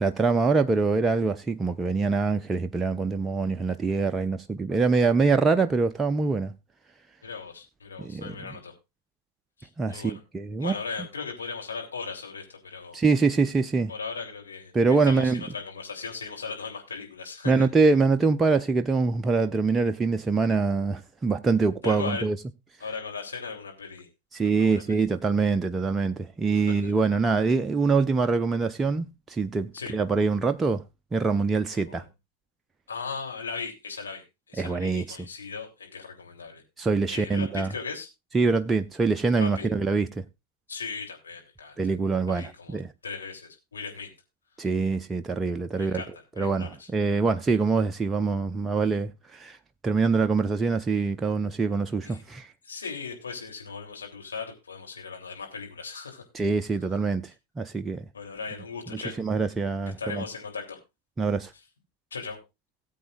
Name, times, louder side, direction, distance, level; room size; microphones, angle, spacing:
voice 1, 0.0-6.5 8.0-8.3 9.8-10.7 12.9-13.9 14.7-15.4 17.5-22.4 24.3-30.8 31.1-32.0 34.6-35.2 36.8-37.7 38.3-40.2 41.8-42.9 44.6-46.0 46.4-49.6 49.8-52.5 56.3-57.3 57.6-58.1 59.2-60.2 61.2-61.5, right 4 dB, 15° right, 0.5 m, -24 dB
voice 2, 7.2-8.7 9.6-10.2 10.6-13.0 13.9-17.7 21.8-22.2 22.8-24.1 24.4-25.0 26.5-26.9 29.7-29.9 31.9-32.1 32.9-36.6 37.1-38.1 39.4-39.7 40.7-41.9 42.3-44.1 45.8-46.9 52.0-52.2 52.6-56.2 58.1-59.2 60.0-60.8 62.1-62.4, left 5 dB, 70° left, 3.1 m, -38 dB
18.0 x 7.9 x 2.5 m
figure-of-eight pair, 90°, 0 cm